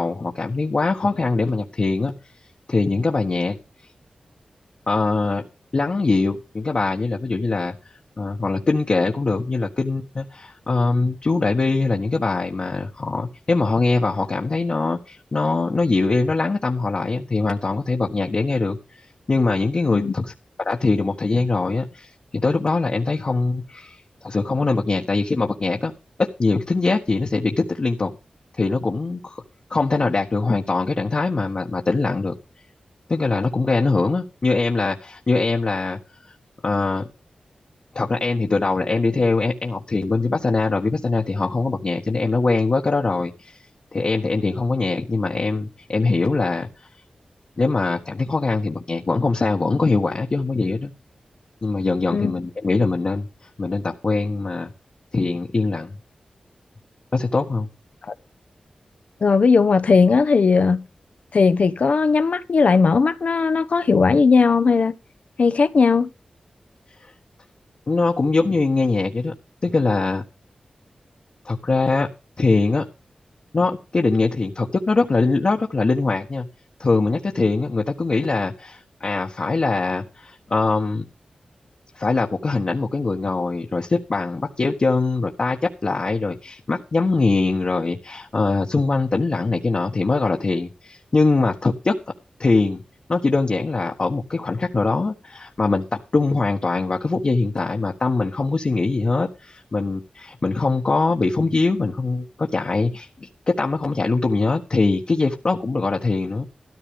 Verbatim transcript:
họ cảm thấy quá khó khăn để mà nhập thiền á, thì những cái bài nhạc, ờ, lắng dịu, những cái bài như là ví dụ như là, ờ, hoặc là kinh kệ cũng được, như là kinh, ơ, ờm, chú Đại Bi hay là những cái bài mà họ nếu mà họ nghe và họ cảm thấy nó nó nó dịu êm, nó lắng cái tâm họ lại á, thì hoàn toàn có thể bật nhạc để nghe được. Nhưng mà những cái người thực s đã thiền được một thời gian rồi á, thì tới lúc đó là em thấy không thật sự không có nên bật nhạc, tại vì khi mà bật nhạc á, ít nhiều cái thính giác gì nó sẽ bị kích thích liên tục, thì nó cũng kh không thể nào đạt được hoàn toàn cái trạng thái mà mà mà tĩnh lặng được. Tức là nó cũng gây ảnh hưởng á, như em là như em là, ờ thật ra em thì từ đầu là em đi theo em em học thiền bên Vipassana rồi, Vipassana thì họ không có bật nhạc cho nên em đã quen với cái đó rồi. Thì em thì em thiền không có nhạc, nhưng mà em em hiểu là nếu mà cảm thấy khó khăn thì bật nhạc vẫn không sao, vẫn có hiệu quả chứ hông có gì hết á. Nhưng mà dần dần thì Ừm. mình em nghĩ là mình nên mình nên tập quen mà thiền yên lặng. Nó sẽ tốt hơn. Rồi ví dụ mà thiền á thì, ờ, thiền thì có nhắm mắt với lại mở mắt nó nó có hiệu quả như nhau hông hay là hay khác nhau? Nó cũng giống như nghe nhạc vậy đó, tức là thật ra á, thiền á, nó cái định nghĩa thiền thực chất nó rất là nó rất là linh hoạt nha. Thường mà nhắc tới thiền á, người ta cứ nghĩ là, à, phải là, ờm, phải là một cái hình ảnh một cái người ngồi rồi xếp bằng, bắt chéo chân, rồi tay chắp lại, rồi mắt nhắm nghiền, rồi, ờ, xung quanh tĩnh lặng này kia nọ thì mới gọi là thiền. Nhưng mà thực chất á, thiền nó chỉ đơn giản là ở một cái khoảnh khắc nào đó mà mình tập trung hoàn toàn vào cái phút giây hiện tại mà tâm mình không có suy nghĩ gì hết. Mình mình không có bị phóng chiếu, mình không có chạy cái tâm nó không có chạy lung tung gì hết, thì cái giây phút đó cũng được gọi là thiền nữa.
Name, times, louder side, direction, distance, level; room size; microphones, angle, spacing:
voice 1, 0.0-2.2 2.7-3.6 4.9-5.4 5.7-7.7 8.2-18.8 19.3-20.3 20.6-25.9 26.2-28.1 28.6-29.4 29.7-32.4 33.1-36.0 36.6-37.1 37.9-43.6 43.9-46.7 47.6-50.9 51.6-53.3 53.6-54.7 55.1-55.9 57.1-57.7 67.9-69.3 69.6-70.2 71.4-72.1 72.4-72.9 73.5-76.5 76.8-81.1 81.9-92.0 92.4-92.8 93.1-106.5, left 3 dB, 50° left, 1.5 m, -22 dB
voice 2, 59.2-60.8 61.3-65.0 65.4-66.1, left 4 dB, 70° left, 1.0 m, -17 dB
14.0 x 13.0 x 3.5 m
cardioid pair, 55°, 2 cm